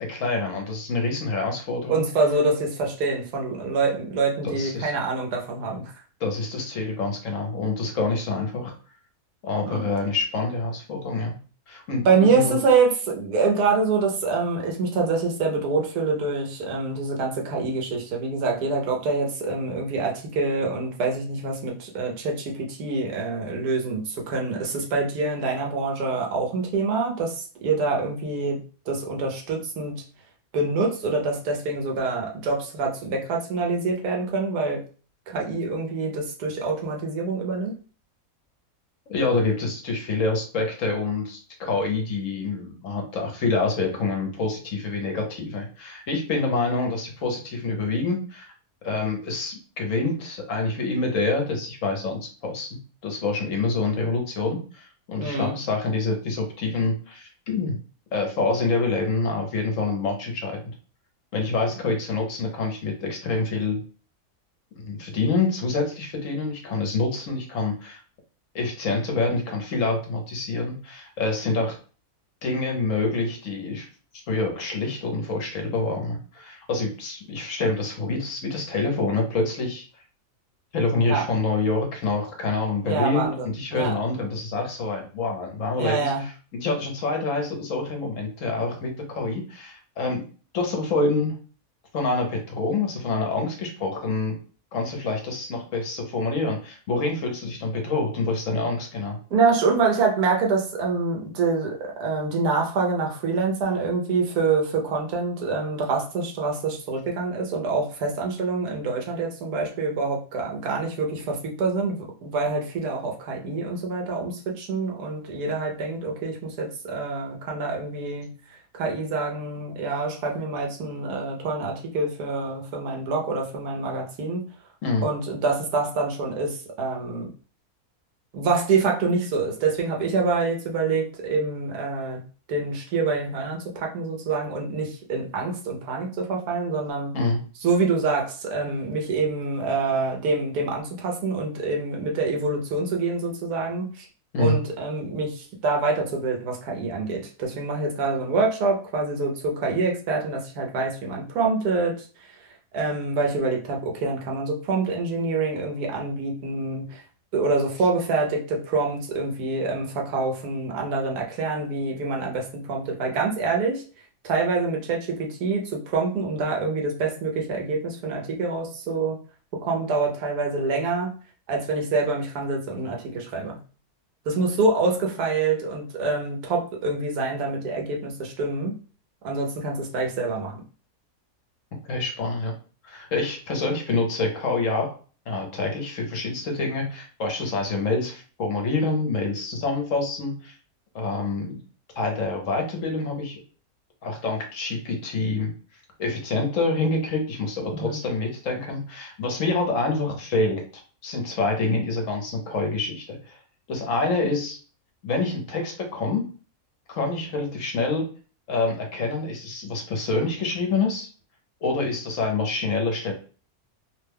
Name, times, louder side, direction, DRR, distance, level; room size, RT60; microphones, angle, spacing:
voice 1, 0.1-2.0 4.4-4.9 6.2-8.7 9.4-11.4 11.7-12.6 39.1-48.5 48.8-52.7 53.0-57.8 58.1-60.6 61.3-63.8 64.8-68.0 68.5-71.7 72.4-73.9 74.3-79.8 80.7-90.2 90.5-91.3 91.9-94.4 94.7-99.2 124.8-125.1 137.1-137.4 144.3-144.6 181.9-182.5 182.8-185.0 185.3-190.5 190.9-191.6 192.0-193.4 194.0-195.5 196.0-203.4 203.7-204.6 205.0-206.2 206.9-208.0 208.5-211.1 211.6-213.1, left 3 dB, 65° left, 3 dB, 1.1 m, -26 dB
voice 2, 1.9-5.9 9.7-9.8 12.0-28.6 28.9-30.0 30.5-34.8 35.3-37.8 55.2-55.6 81.1-81.2 82.9-84.0 85.8-86.2 99.3-118.3 118.7-124.4 125.0-127.3 128.3-132.2 132.5-137.1 137.6-144.1 144.4-152.3 152.7-157.0 157.3-163.8 164.2-169.2 169.5-171.1 171.5-173.6 174.3-178.7 179.2-180.6 197.7-198.0, right 3 dB, 90° right, 0 dB, 1.3 m, -26 dB
3.0 x 2.2 x 3.3 m, 0.38 s
omnidirectional pair, 1.6 m